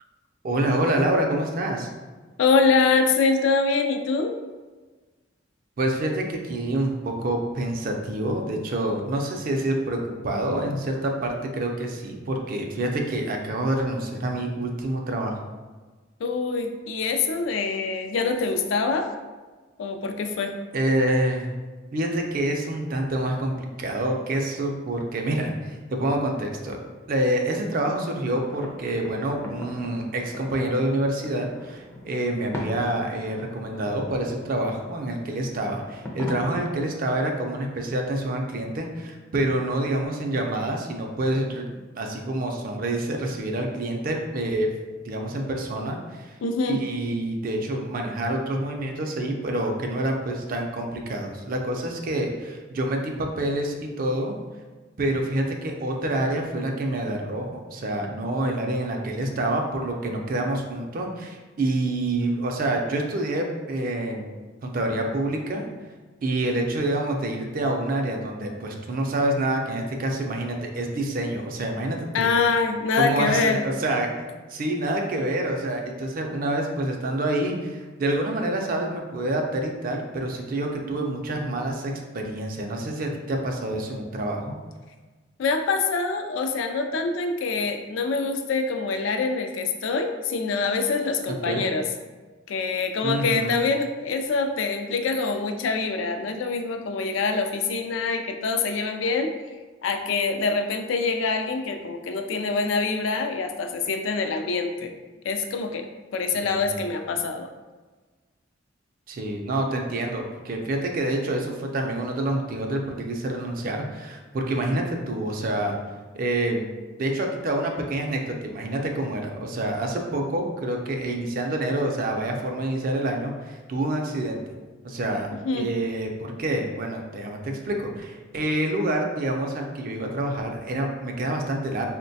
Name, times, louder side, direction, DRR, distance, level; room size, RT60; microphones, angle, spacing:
voice 1, 0.4-1.9 5.8-10.0 10.2-15.4 20.7-21.5 21.9-26.8 27.1-44.7 45.0-46.4 46.7-54.3 55.0-64.3 64.6-65.6 66.2-72.3 72.9-74.1 74.5-84.5 91.4-91.6 93.0-93.5 106.5-106.7 109.1-115.8 116.1-116.7 117.0-124.4 124.8-131.9, right 1 dB, 45° right, 2 dB, 0.4 m, -27 dB
voice 2, 2.4-4.3 16.2-19.1 19.8-20.5 46.4-46.8 72.1-73.6 85.4-91.9 92.5-99.3 99.8-104.9 105.2-105.9 106.1-107.5 125.4-125.7, left 4 dB, 80° left, 6 dB, 0.3 m, -25 dB
sound 1, 28.4-36.9, left 1 dB, 15° left, 0.4 m, -39 dB
3.8 x 2.1 x 2.6 m, 1.3 s
head